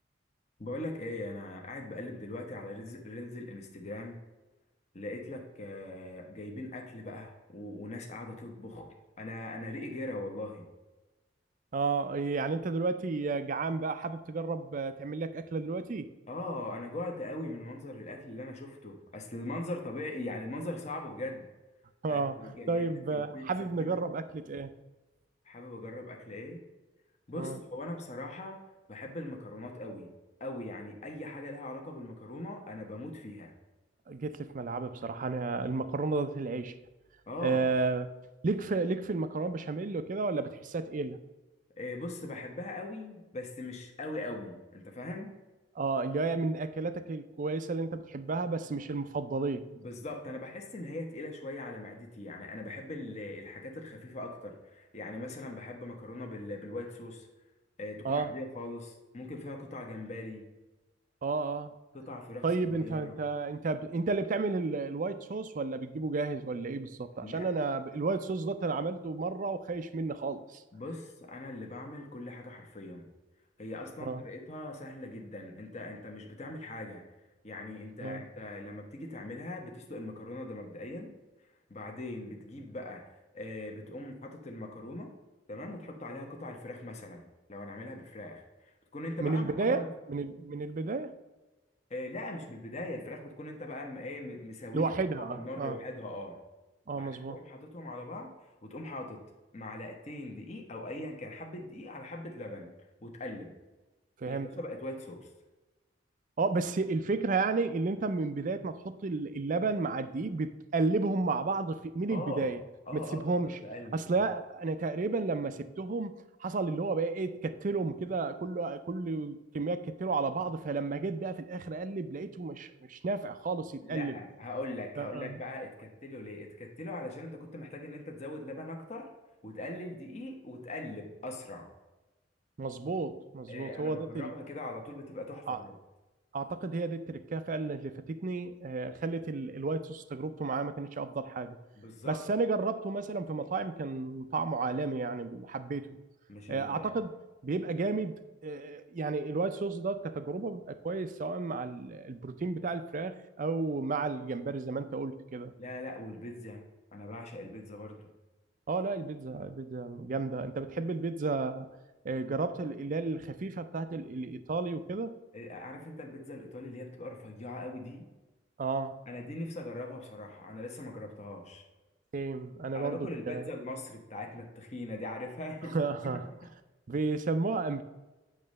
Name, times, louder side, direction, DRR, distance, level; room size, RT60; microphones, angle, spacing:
voice 1, 0.6-4.2 4.9-10.6 16.3-21.4 22.1-24.0 25.4-26.6 27.3-28.6 28.9-30.1 30.4-33.5 37.3-37.7 41.8-45.3 49.8-57.3 57.8-60.4 61.9-63.2 67.2-67.5 70.7-73.1 73.6-77.0 77.4-81.1 81.7-83.0 83.3-85.1 85.5-89.9 91.9-94.9 95.2-96.4 96.9-98.3 98.6-99.2 99.5-102.7 103.0-103.5 104.2-105.3 112.1-112.5 112.9-114.0 123.8-129.1 129.4-131.7 133.5-135.7 141.8-142.2 146.3-146.9 155.6-156.6 156.9-158.0 165.3-168.0 169.1-171.6 172.7-175.8, left 2 dB, 35° left, 2 dB, 1.0 m, -41 dB
voice 2, 11.7-16.1 22.0-22.4 22.7-24.7 27.3-27.6 34.1-36.8 37.4-38.1 38.4-41.2 45.8-49.7 58.0-58.3 61.2-61.7 62.4-70.6 74.0-74.2 78.0-78.3 89.2-91.1 94.7-95.8 96.9-97.4 104.2-104.5 106.4-112.6 112.9-113.6 113.9-116.1 116.4-124.2 125.0-125.4 132.6-134.3 135.5-135.6 136.3-141.6 142.1-146.0 146.5-147.1 147.4-148.1 148.4-155.5 158.7-161.7 162.0-165.2 168.6-169.0 172.1-173.5 175.7-176.3 176.9-177.8, right 3 dB, 45° right, 12 dB, 0.4 m, -32 dB
8.7 x 3.2 x 6.4 m, 1.1 s
head